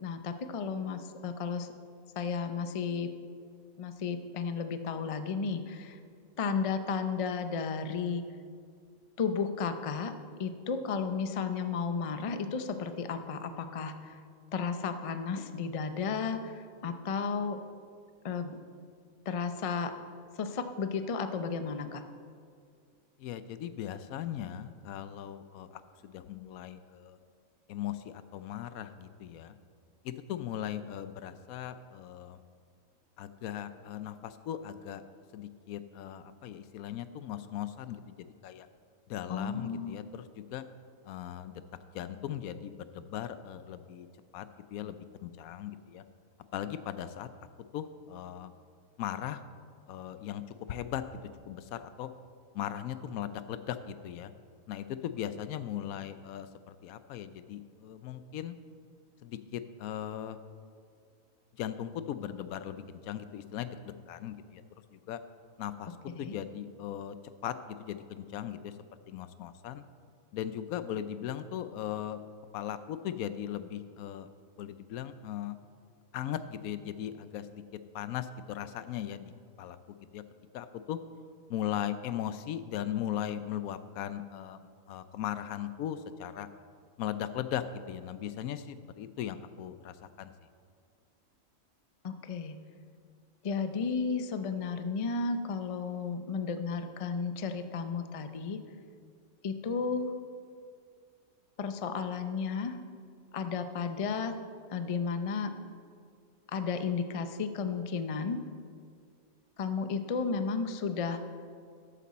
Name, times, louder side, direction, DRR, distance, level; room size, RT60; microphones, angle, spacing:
voice 1, 0.0-1.7 2.2-3.1 3.8-6.0 6.4-8.2 9.2-10.1 10.4-14.2 14.5-17.6 18.2-18.6 19.3-19.9 20.3-22.0 39.3-40.0 66.2-66.4 92.0-92.6 93.4-98.6 99.4-100.1 101.6-102.8 103.3-104.3 104.7-105.5 106.5-108.4 109.6-111.2, left 5 dB, 65° left, 8 dB, 0.3 m, -33 dB
voice 2, 23.2-27.2 27.7-29.5 30.0-32.4 33.2-35.0 35.3-38.1 38.4-38.7 39.1-40.6 41.1-41.5 41.9-44.1 44.3-44.5 44.7-46.0 46.5-47.3 47.7-48.5 49.0-49.4 49.9-50.4 50.7-51.0 51.5-52.1 52.5-54.3 54.7-58.6 59.2-60.4 61.6-63.8 64.1-64.6 64.9-65.2 65.6-67.2 67.4-68.7 69.1-69.8 70.3-72.2 72.5-74.3 74.6-75.6 76.1-77.6 77.9-79.3 79.6-80.2 80.5-81.0 81.5-84.6 84.9-86.5 87.0-90.3, left 10 dB, 85° left, 12 dB, 1.0 m, -38 dB
12.5 x 8.4 x 4.2 m, 2.2 s
omnidirectional pair, 1.5 m